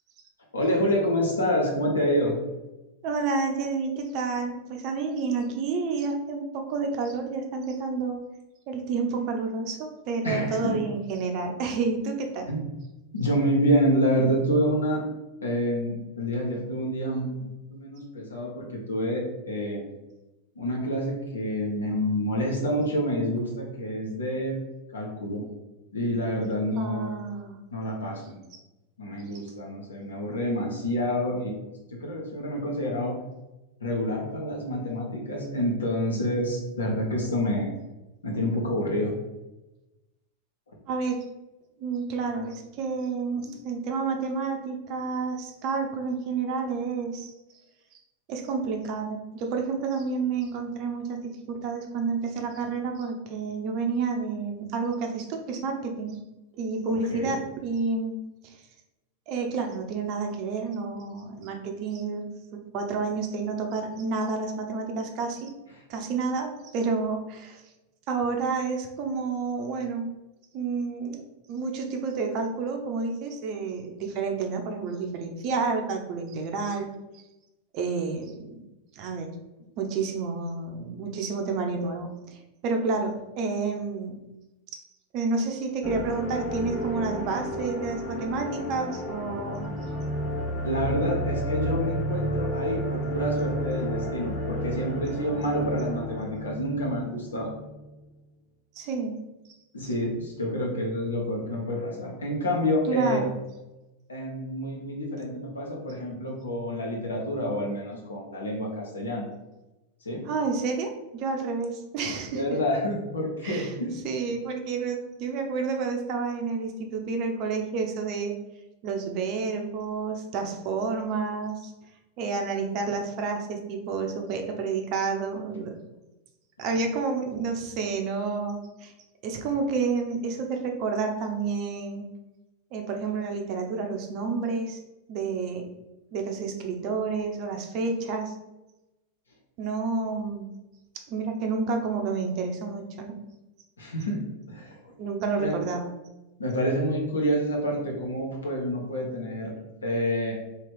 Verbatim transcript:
Hola Julia, ¿cómo estás? ¿Cómo te ha ido? Hola, Jeremy, ¿qué tal? Pues a mí bien, aquí hace un poco de calor, ya está empezando el tiempo caluroso, pero todo bien en general. ¿Y tú qué tal? Yo muy bien, la verdad tuve una, eh, el día de ayer tuve un día un poquito menos pesado porque tuve eh, una clase que me molesta mucho, me disgusta, que es de cálculo y la verdad no, Ah, no la paso, no me gusta, no sé, me aburre demasiado y pues yo creo que siempre me he considerado regular para las matemáticas, entonces la verdad que esto me, me tiene un poco aburrido. a ver, mm, claro, es que mm, el tema matemáticas, cálculo en general es, es complicado. Yo, por ejemplo, también me encontré muchas dificultades cuando empecé la carrera porque yo venía de algo que haces tú, que es marketing y Ok. publicidad. Y Eh, claro, no tiene nada que ver, no, en marketing fue cuatro años de no tocar nada las matemáticas casi, casi nada, pero ahora es como, bueno, mm, muchos tipos de cálculo, como dices, eh, diferentes, ¿no? Por ejemplo, el diferencial, cálculo integral, eh, a ver, muchísimo, muchísimo temario nuevo. Pero claro, em, eh, no sé si te quería preguntar, ¿tienes como las bases de las matemáticas o...? La verdad es que yo me encuentro ahí por pura suerte del destino, porque siempre he sido malo para las matemáticas, nunca me han gustado. Sí, Sí, yo creo que eso es lo peor que me puede pasar. En cambio, eh, claro. en muy, muy diferente me pasa, por ejemplo, con la literatura o al menos con la lengua castellana, ¿sí? Ah, ¿en serio? Yo al revés. De verdad, porque Sí, porque los- yo me acuerdo cuando estaba en el instituto y en el colegio eso de los verbos, las formas, eh, analizar las frases tipo sujeto, predicado. lo- Había como, mu- no sé, ¿no? Es como que eso de recordar también, eh, por ejemplo, en la literatura, los nombres de, de los escritores o las fechas. No, mira que nunca como que me interesó mucho, ¿no? Nunca lo mira, recordaba. me parece muy curiosa esa parte, cómo pues uno puede tener eh,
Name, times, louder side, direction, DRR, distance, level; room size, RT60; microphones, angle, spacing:
voice 1, 0.5-2.4 10.2-10.8 12.5-12.7 13.1-15.0 15.4-19.8 20.5-24.6 24.9-25.4 25.9-27.1 27.7-28.4 29.0-31.6 32.0-33.2 33.8-37.7 38.2-39.2 56.9-57.4 90.6-97.5 99.7-103.2 104.1-109.3 110.0-110.3 112.3-114.0 143.8-144.9 145.4-145.6 146.4-149.5 149.8-150.3, equal, 70° left, -1 dB, 1.1 m, -28 dB
voice 2, 3.0-8.2 8.7-12.5 26.8-27.5 40.9-41.2 41.8-47.3 48.3-56.2 56.6-58.2 58.4-58.6 59.3-62.3 62.7-65.5 65.9-67.6 68.1-70.1 70.5-76.9 77.1-77.2 77.7-78.3 78.9-79.3 79.8-82.4 82.6-84.2 84.7-84.8 85.1-89.6 98.8-99.2 102.9-103.3 110.3-112.4 113.4-113.7 114.0-118.3 118.8-121.7 122.2-125.7 126.6-128.9 129.2-132.1 132.7-134.8 135.1-135.7 136.1-138.4 139.6-140.5 141.1-143.1 145.0-145.9, right 4 dB, 40° right, 3 dB, 0.7 m, -30 dB
sound 1, 85.8-97.7, equal, 30° left, 0.9 m, -31 dB
3.2 x 3.1 x 4.7 m, 1.0 s
figure-of-eight pair, 90°, 0 cm